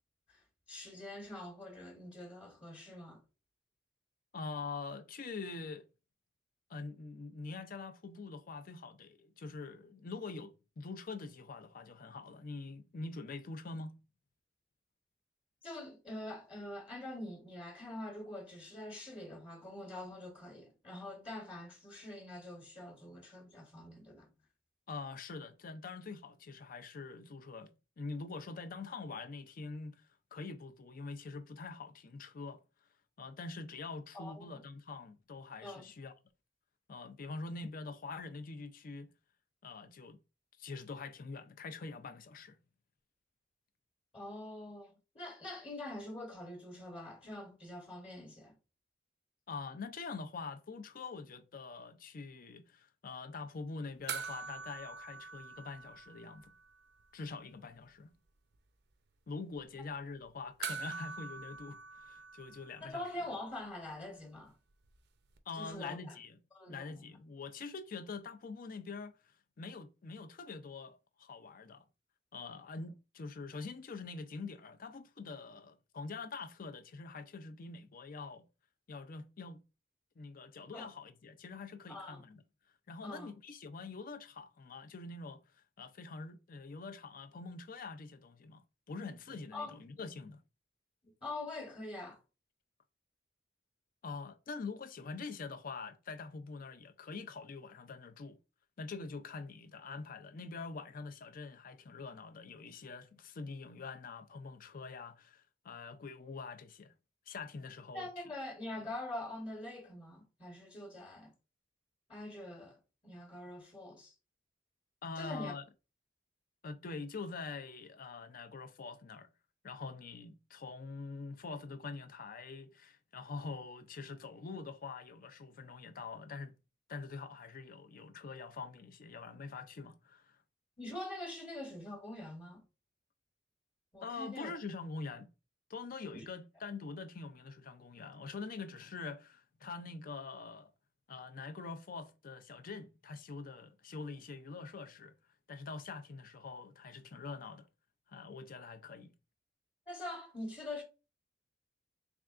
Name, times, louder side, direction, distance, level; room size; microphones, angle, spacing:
voice 1, 0.3-3.2 15.6-24.3 34.1-34.5 35.6-35.8 44.1-48.6 62.8-64.5 65.5-66.2 66.5-67.1 80.7-80.9 81.9-82.2 83.0-83.3 89.5-89.8 91.2-92.2 107.9-111.3 112.1-112.8 113.0-114.1 115.1-115.5 130.8-132.6 133.9-134.5 136.1-136.3 149.9-150.8, left 1 dB, 25° left, 1.1 m, -45 dB
voice 2, 4.3-5.9 6.7-13.9 24.9-30.0 30.3-32.6 33.2-36.1 36.9-39.1 39.6-40.2 40.6-42.6 49.5-56.5 57.1-58.1 59.3-63.1 65.5-66.4 66.7-71.9 72.3-78.5 78.9-79.6 80.2-82.4 82.9-90.4 94.0-98.4 98.8-106.9 107.3-108.1 108.8-108.9 115.0-115.6 116.6-119.3 119.6-126.5 126.9-130.4 134.0-135.3 135.7-140.7 141.1-145.1 145.5-147.7 148.1-149.1, left 4 dB, 50° left, 0.5 m, -45 dB
sound 1, 54.1-56.7 57.0-57.1 60.6-63.2 65.4-65.5, right 6 dB, 60° right, 0.5 m, -44 dB
3.5 x 3.4 x 2.4 m
head